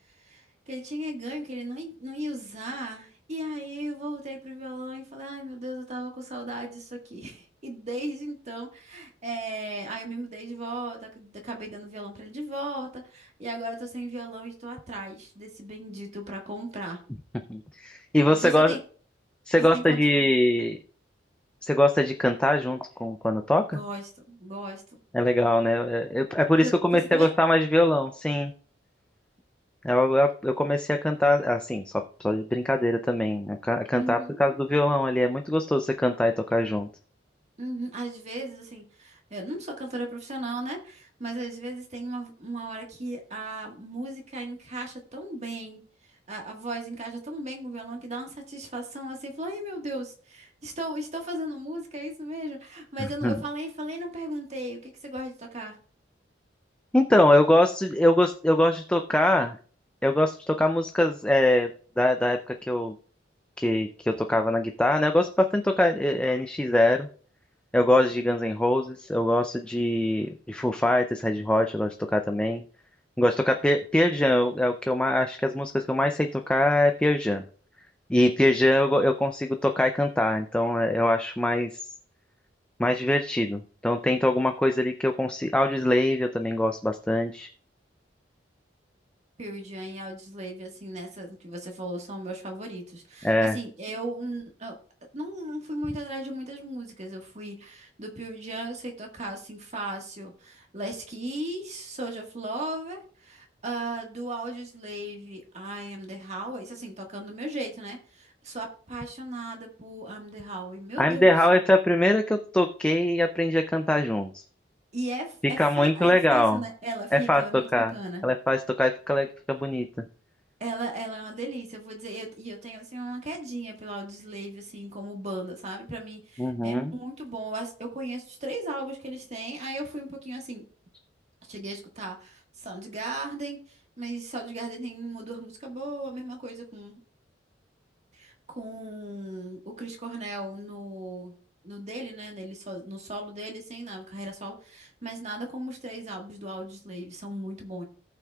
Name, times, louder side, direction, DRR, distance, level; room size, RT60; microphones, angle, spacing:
voice 1, 0.1-17.0 18.2-18.8 19.5-20.3 23.7-24.8 26.6-27.3 33.9-34.4 37.6-55.8 89.4-94.8 95.1-111.6 114.9-118.2 120.6-130.6 131.4-137.0 138.1-141.3 141.6-147.8, right 1 dB, 40° right, 2 dB, 1.6 m, -36 dB
voice 2, 17.5-18.8 19.5-20.8 21.6-23.8 25.1-28.5 29.8-36.9 53.2-53.3 56.9-59.6 60.0-61.7 62.0-62.9 63.6-67.1 67.7-72.6 73.2-77.4 78.1-81.8 82.8-87.5 93.2-93.6 111.0-114.4 115.6-116.6 117.1-117.9 118.2-119.9 126.4-126.9, left 1 dB, 5° left, 5 dB, 0.4 m, -23 dB
18.0 x 5.9 x 2.4 m, 0.43 s
head